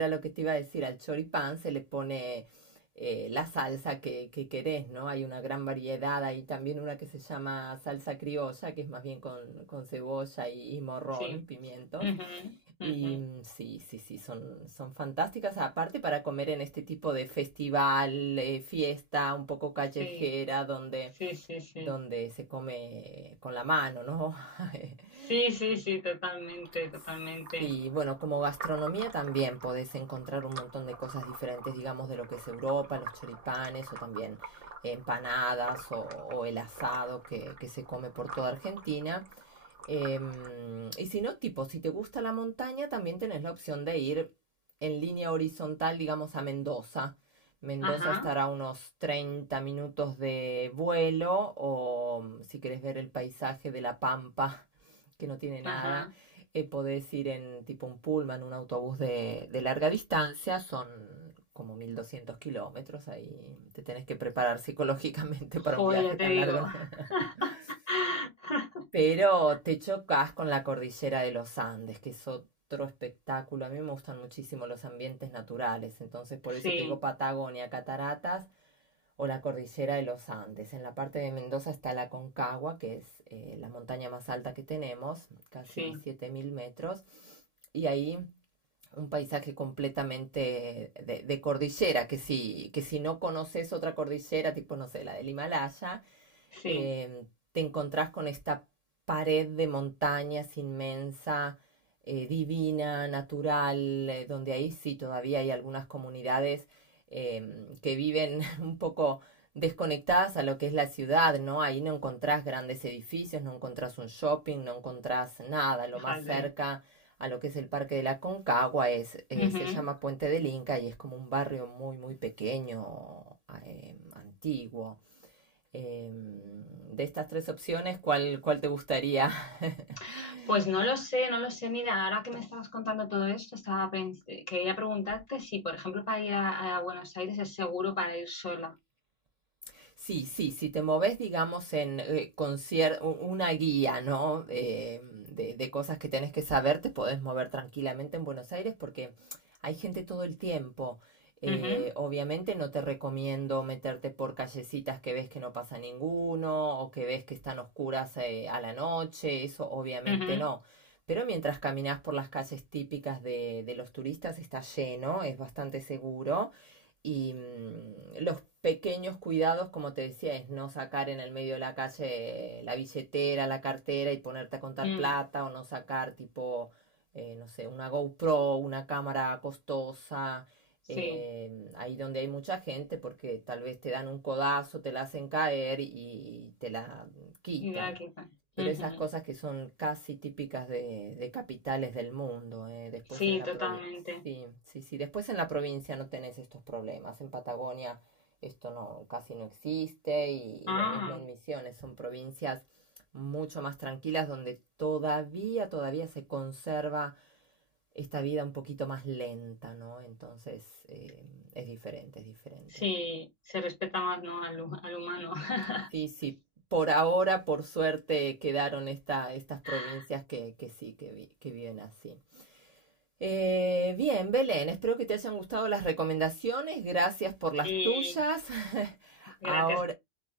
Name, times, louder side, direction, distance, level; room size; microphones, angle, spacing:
voice 1, 0.0-2.4 3.0-12.1 12.8-21.1 21.9-25.4 27.6-39.5 39.9-44.3 44.8-47.1 47.6-54.6 55.2-56.0 56.3-66.7 67.4-67.6 68.9-72.4 72.7-78.5 79.2-83.0 83.3-85.2 85.5-85.9 86.2-87.4 87.7-88.3 89.0-96.0 96.7-97.2 97.5-98.6 99.1-101.5 102.1-106.6 107.1-116.8 117.2-119.5 119.7-123.2 123.5-124.9 125.7-130.6 139.7-149.3 149.6-150.9 151.4-160.6 161.1-176.7 177.1-180.4 180.9-187.9 188.6-193.8 194.2-194.5 194.9-198.0 198.4-202.6 203.1-207.1 208.0-210.6 210.9-211.3 211.6-212.7 215.9-216.3 216.7-222.7 223.2-229.9, right 4 dB, 55° right, 0.4 m, -33 dB
voice 2, 12.0-12.5 12.8-13.2 20.0-20.3 21.2-21.9 25.2-27.7 47.8-48.3 55.6-56.1 65.8-68.8 76.5-77.0 85.7-86.0 96.5-96.9 116.1-116.5 119.3-119.9 130.0-138.7 151.5-151.9 160.1-160.5 174.8-175.1 181.0-181.2 187.6-188.1 188.6-189.0 193.1-194.2 200.7-201.3 212.7-215.9 219.6-220.0 227.6-228.1 229.4-229.9, left 3 dB, 45° left, 0.6 m, -33 dB
sound 1, 26.5-40.5, right 4 dB, 80° right, 1.1 m, -47 dB
4.0 x 2.1 x 2.3 m
omnidirectional pair, 1.2 m